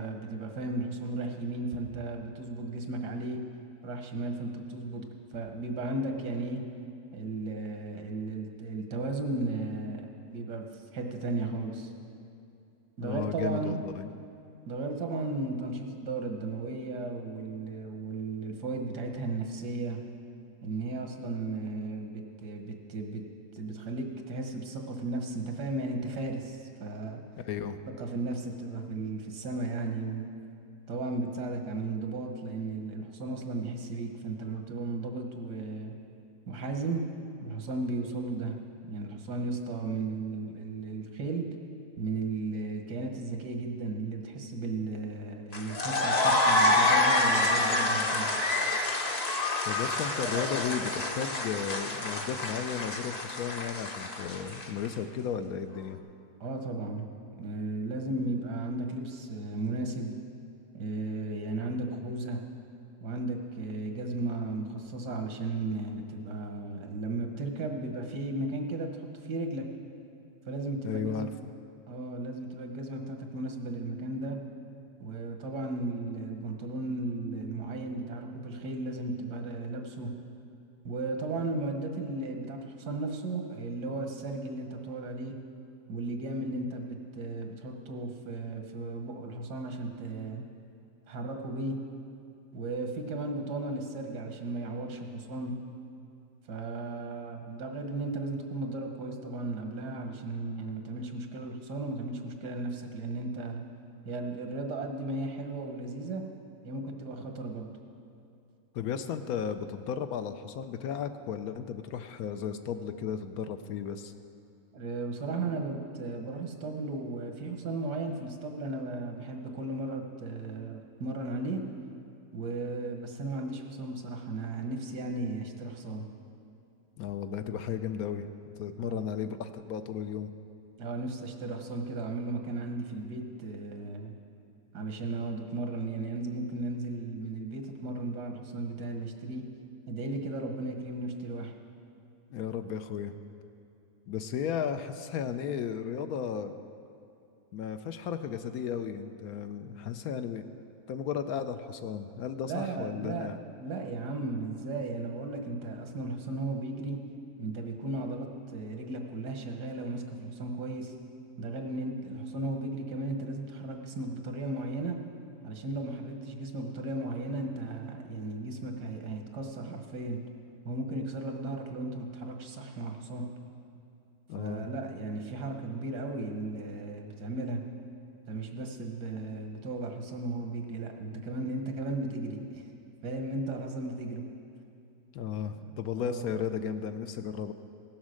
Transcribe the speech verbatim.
بتبقى فاهم الحصان رايح يمين فانت بتظبط جسمك عليه، رايح شمال فانت بتظبط، فبيبقى عندك يعني ايه ال- ال- التوازن آه، بيبقى في حتة تانية خالص. ده غير اه جامد طبعا والله. ده غير طبعا تنشيط الدورة الدموية وال- والفوائد بتاعتها النفسية، إن هي أصلا آه، بت بت بت بتخليك تحس بالثقة في النفس. أنت فاهم يعني أنت فارس، ايوه. فالثقة في النفس بتبقى في ال- في السما يعني. طبعا بتساعدك على الانضباط، لأن الحصان أصلا بيحس بيك، فأنت لما بتبقى منضبط و- وحازم الحصان بيوصل له ده. يعني الحصان يسطى من ال- ال- الخيل من الكائنات الذكية جدا اللي بتحس بال اللي بتحس بالشخص اللي بيقرب ولا بعيد عنه. طب اصلا انت الرياضة دي بتحتاج آه، معدات معينة غير الحصان يعني عشان ت- تمارسها وكده ولا ايه الدنيا؟ اه طبعا. آه، لازم يبقى عندك لبس آه، مناسب. آه، يعني عندك خوذة وعندك آه، جزمة مخصصة علشان آه، تبقى لما بتركب بيبقى في مكان كده بتحط فيه رجلك، فلازم تبقى ايوه الجزمة عارفه. اه لازم تبقى الجزمة بتاعتك مناسبة للمكان ده. وطبعا البنطلون المعين بتاع ركوب الخيل لازم تبقى لابسه. وطبعا المعدات اللي بتاعة الحصان نفسه اللي هو السرج اللي انت بتقعد عليه، واللجام اللي انت بت بتحطه في في بق الحصان عشان ت- تحركه بيه. وفي كمان بطانة للسرج علشان ما يعورش الحصان. فده غير ان انت لازم تكون متدرب كويس طبعا قبلها علشان يعني ما تعملش مشكلة للحصان وما تعملش مشكلة لنفسك، لان انت هي الرياضة قد ما هي حلوة ولذيذة هي ممكن تبقى خطر برضه. طب يا اسطى انت بتتدرب على الحصان بتاعك ولا انت بتروح زي اسطبل كده تتدرب فيه بس؟ أه، بصراحة أنا بت- بروح اسطبل، وفي حصان معين في الاسطبل أنا ب- بحب كل مرة أت- أتمرن عليه. وبس أنا ما عنديش حصان بصراحة، أنا نفسي يعني أشتري حصان. اه والله هتبقى حاجة جامدة أوي، تتمرن عليه براحتك بقى طول اليوم. أه نفسي أشتري حصان كده وأعمل له مكان عندي في البيت، أه، علشان أقعد أتمرن. يعني أنزل ممكن أنزل من البيت أتمرن بقى على الحصان بتاعي اللي أشتريه. أدعيلي كده ربنا يكرمني وأشتري واحد. يا رب يا أخويا. بس هي حاسسها يعني ايه رياضة ما فيهاش حركة جسدية أوي، انت حاسسها يعني انت مجرد قاعد على الحصان، هل ده صح لا ولا أنا؟ لا لا يا عم، ازاي؟ انا بقول لك انت اصلا الحصان هو بيجري، انت بيكون عضلات رجلك كلها شغاله وماسكه في الحصان كويس. ده غير ان انت الحصان هو بيجري كمان انت لازم تحرك جسمك بطريقه معينه، علشان لو ما حركتش جسمك بطريقه معينه انت يعني جسمك هي- هيتكسر حرفيا. هو ممكن يكسر لك ظهرك لو انت ما بتتحركش صح مع الحصان. اه. فلا يعني في حركه كبيره قوي اللي بتعملها. انت مش بس ب- بتقعد على الحصان وهو بيجري، لا انت كمان انت كمان بتجري. فاهم؟ انت على الحصان بتجري. اه طب والله يا اسطى هي اه رياضة جامدة، أنا نفسي أجربها.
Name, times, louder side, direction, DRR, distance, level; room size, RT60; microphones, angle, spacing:
voice 1, 0.0-3.4 3.8-5.0 5.3-6.6 7.1-11.9 13.0-13.8 14.7-20.0 20.6-23.2 23.5-27.2 28.0-30.2 30.9-36.0 36.5-37.0 37.4-38.5 38.9-41.4 42.0-48.3 56.4-57.1 57.3-60.1 60.7-62.4 63.0-69.7 70.5-71.3 71.9-74.4 75.0-80.1 80.8-85.3 85.9-90.4 91.1-91.8 92.5-95.5 96.5-103.6 104.1-106.2 106.6-107.7 114.7-121.6 122.3-126.1 128.8-129.0 130.8-134.1 134.7-139.4 139.9-141.5 152.5-157.0 157.4-160.9 161.4-165.0 165.4-170.2 170.7-173.2 174.4-177.6 178.3-182.7 183.0-184.2 185.6-186.3, right 2 dB, 90° right, 3 dB, 1.8 m, -35 dB
voice 2, 13.0-14.1 27.4-27.8 49.6-56.0 70.8-71.3 108.7-114.1 127.0-128.3 128.6-130.3 142.3-143.1 144.1-146.5 147.5-150.4 150.9-153.4 174.3-174.7 185.1-187.5, left 8 dB, 75° left, 9 dB, 1.0 m, -34 dB
sound 1, 45.5-54.9, left 2 dB, 35° left, 0.7 m, -27 dB
16.5 x 7.3 x 6.4 m, 2.6 s
omnidirectional pair, 1.7 m